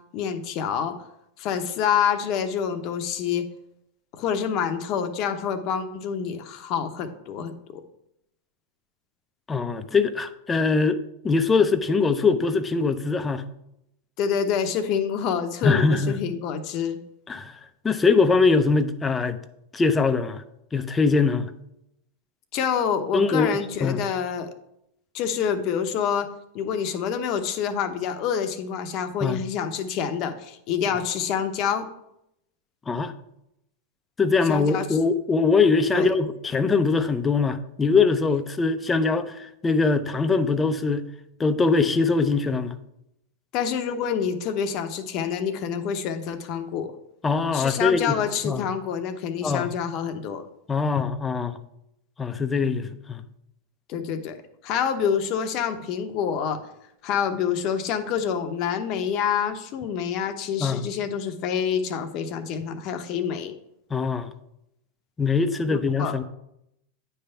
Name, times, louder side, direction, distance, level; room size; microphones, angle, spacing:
voice 1, 0.1-1.0 1.4-3.5 4.1-7.8 14.2-17.0 22.5-24.5 25.1-26.3 26.5-31.9 34.5-34.8 35.9-36.1 43.5-46.9 47.5-50.4 53.9-54.4 54.6-56.6 57.0-63.5 65.7-66.2, left 7 dB, 50° left, 0.9 m, -27 dB
voice 2, 9.5-11.0 11.2-13.4 15.6-16.2 17.3-17.5 17.8-19.4 19.7-20.4 20.7-21.5 23.1-24.0 29.2-29.4 32.9-33.1 34.2-41.1 41.4-42.7 47.2-48.2 48.4-48.7 49.4-49.7 50.7-51.6 52.2-53.2 60.6-60.9 63.9-64.3 65.2-66.2, left 4 dB, 15° left, 0.6 m, -22 dB
9.2 x 3.5 x 5.7 m
hypercardioid pair, 105°, 0 cm